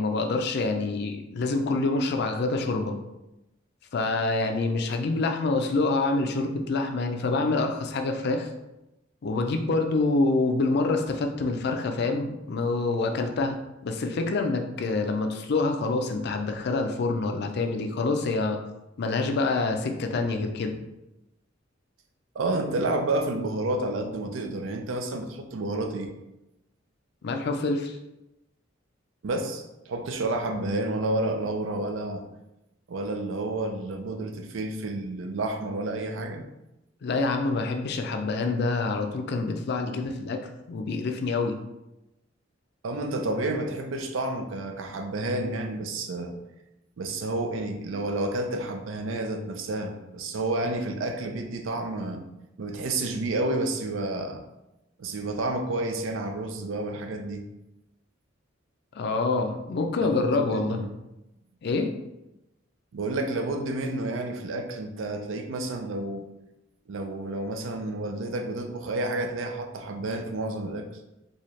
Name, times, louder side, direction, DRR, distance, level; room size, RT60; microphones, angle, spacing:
voice 1, 0.0-2.9 3.9-8.5 9.2-13.6 13.8-18.6 19.0-20.8 27.2-28.0 37.0-41.6 59.0-60.8 61.6-61.9, left 3 dB, 55° left, 5 dB, 0.4 m, -26 dB
voice 2, 22.3-26.1 29.2-32.2 32.9-36.4 42.8-46.4 47.0-52.2 52.6-54.4 55.0-57.5 60.0-60.9 62.9-66.3 66.9-70.9, right 2 dB, 75° right, 6 dB, 0.5 m, -30 dB
4.1 x 2.3 x 3.1 m, 0.94 s
head